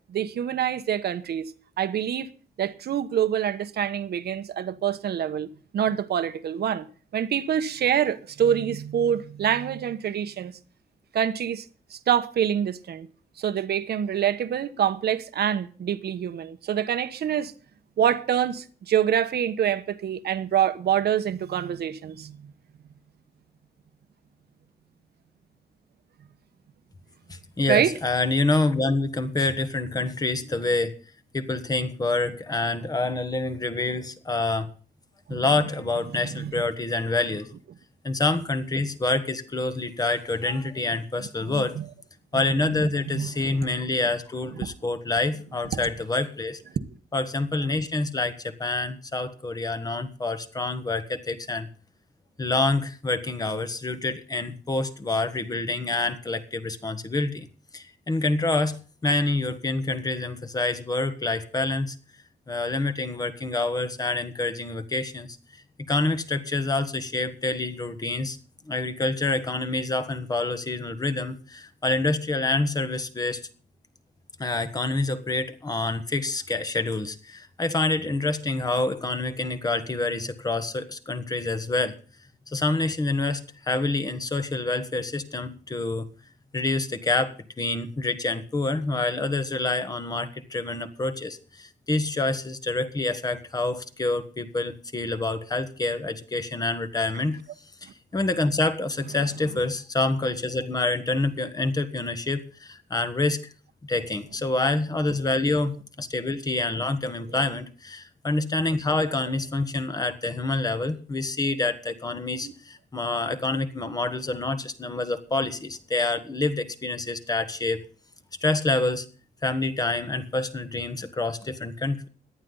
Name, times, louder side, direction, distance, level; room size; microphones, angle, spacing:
voice 1, 0.1-2.3 2.6-5.5 5.7-6.9 7.1-10.5 11.1-11.6 11.9-13.1 13.4-17.5 18.0-22.4 27.7-27.9 35.3-35.5 36.1-36.5 41.5-41.9 42.3-42.8 43.1-43.3 43.6-43.7 45.7-45.9 112.4-112.5, right 9 dB, 70° right, 1.2 m, -26 dB
voice 2, 27.3-30.9 31.3-34.7 35.3-37.5 38.0-41.8 42.3-46.6 47.1-51.7 52.4-57.5 57.7-58.8 59.0-62.0 62.5-65.4 65.9-68.4 68.7-73.5 74.4-82.0 82.5-86.1 86.5-97.4 97.8-103.5 103.8-117.8 118.4-119.1 119.4-122.1, left 2 dB, 20° left, 1.4 m, -27 dB
18.0 x 12.0 x 3.9 m
wide cardioid pair, 170°, 17 cm